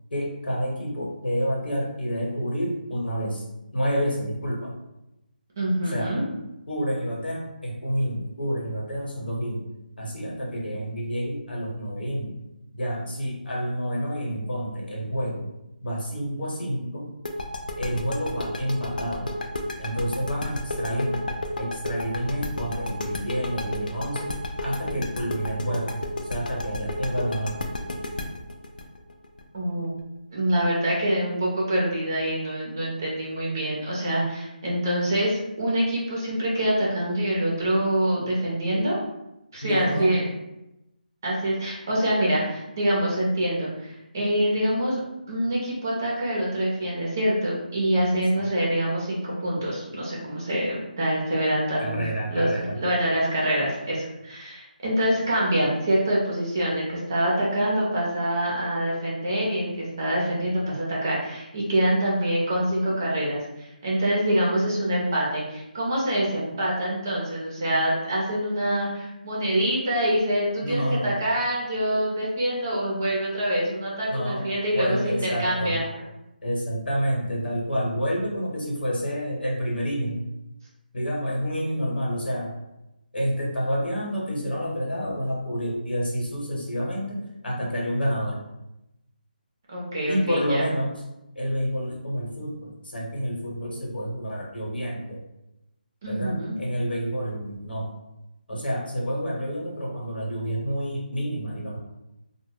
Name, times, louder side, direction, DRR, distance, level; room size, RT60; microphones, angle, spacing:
voice 1, 0.1-3.4 3.7-4.8 5.8-6.1 6.7-9.6 10.0-12.4 12.7-15.5 15.8-17.1 17.8-19.4 19.8-21.3 21.6-24.3 24.6-26.0 26.2-27.6 39.6-40.3 48.4-48.5 51.8-52.8 70.6-71.1 74.1-74.4 74.7-75.8 76.4-80.2 80.9-82.5 83.1-88.4 90.1-90.9 91.3-95.2 96.1-97.9 98.5-101.8, equal, 90° left, -3 dB, 1.1 m, -29 dB
voice 2, 5.6-6.2 29.5-29.9 30.3-38.9 39.5-40.3 41.2-45.0 45.3-52.0 52.3-52.5 52.7-76.0 89.7-90.6 96.0-96.6, right 1 dB, 20° right, -5 dB, 0.4 m, -25 dB
sound 1, 17.3-30.0, left 2 dB, 60° left, 0.4 m, -32 dB
2.1 x 2.0 x 3.7 m, 0.91 s
hypercardioid pair, 180°, 5 cm